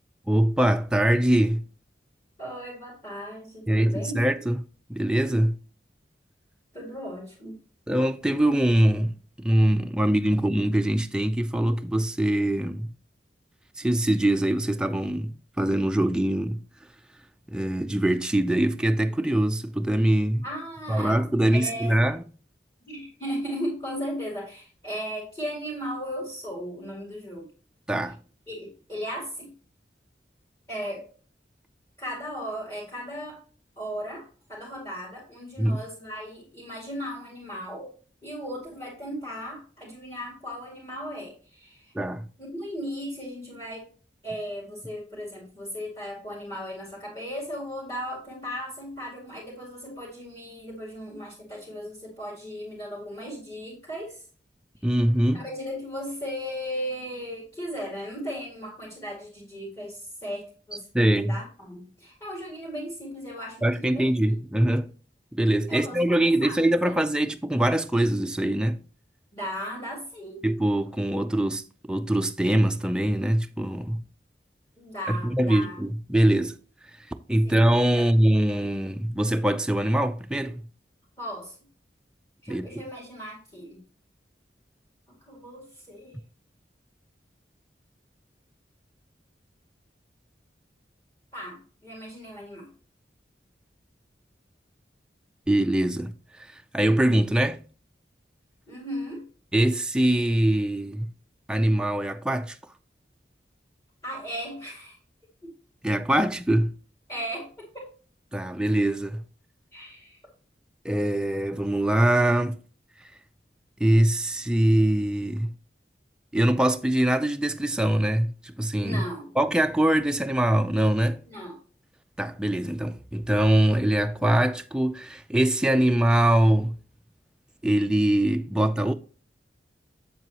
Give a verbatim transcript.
Opa, tarde. Oi, boa tarde, E aí, tudo tudo bem? certo? Beleza? Tudo ótimo. Então, teve um, um, um amigo em comum que a gente tem que falou que você, se esses dias aí vocês estavam fazendo um joguinho é, divertido aí, eu fiquei até curioso. Se puder me falar, Ah, se puder me é, ensinar. com certeza. É, que animal eu sou, o nome do jogo. Tá. Ele, ele é assim. É, cada hora, é, cada hora, cada rodada, um de Hum. nós vai imaginar um animal e o outro vai tentar adivinhar qual animal é. Tá. No início, a gente vai. É, você, por exemplo, você tá com o animal aí na sua cabeça, eu vou dar, tentar acertar. de alguma- Aí depois você pode me. Depois de umas tentativas, você pode ir me dando algumas dicas. À Uhum. medida que você quiser, né? Não tem uma quantidade de dicas certa que você tem que Sei. dar, não. É um joguinho bem simples, eu acho Acho muito que eu divertido. entendi. Uhum. Beleza. Eu Esse é posso um joguinho, isso aí começar. dá pra fazer, tipo, com várias coisas, isso aí, né? Dá, dá sim. Tipo, com outros, outros temas também, né? Tipo, é a Dá, primeira vez. dá. Beleza. Então, Sim. você pode ser o animal primeiro? Posso. Deixa eu, deixa Beleza. eu imaginar aqui. Qual que eu vou ser? Tá, já imaginei o animal. Beleza. Aí eu pergunto, né? Uhum. Esse animal é aquático? Ah, é? É aquático? É. Tá, beleza. É, vamos lá. Esse. Eu não posso pedir nada de descrição, né? Tipo assim, Não, qual que é a cor desse animal? Não, né? não. Tá, beleza, então. Então, ele é aquático. Esse animal, ele bota ovo?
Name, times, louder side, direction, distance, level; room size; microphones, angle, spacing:
voice 1, 0.3-1.6 3.7-4.6 4.9-5.6 7.9-12.9 13.8-16.6 17.5-20.4 20.9-22.2 27.9-28.2 35.6-35.8 41.9-42.3 54.8-55.4 60.9-61.4 63.6-64.9 65.3-68.8 70.4-74.0 75.1-76.6 77.1-80.6 82.5-82.8 95.5-97.6 99.5-101.1 101.5-102.6 105.8-106.7 108.3-109.2 110.8-112.6 113.8-115.5 116.3-119.0 119.4-121.2 122.2-126.8 127.6-128.9, right 1 dB, 5° right, 0.3 m, -23 dB
voice 2, 2.4-4.2 6.7-7.6 20.4-21.2 21.5-21.9 22.9-27.5 28.5-29.5 30.7-31.1 32.0-33.4 33.8-37.9 38.2-41.9 42.4-43.9 44.2-54.2 55.3-64.1 65.7-66.6 66.8-67.0 69.3-70.4 74.8-75.8 77.4-77.6 77.9-78.2 81.2-81.6 82.4-83.8 85.3-86.2 91.3-92.7 98.7-99.2 104.0-105.0 105.4-105.5 107.1-107.9 109.7-110.2 118.8-119.3 121.3-121.6, equal, 20° left, 2.2 m, -36 dB
7.6 x 7.6 x 2.9 m
head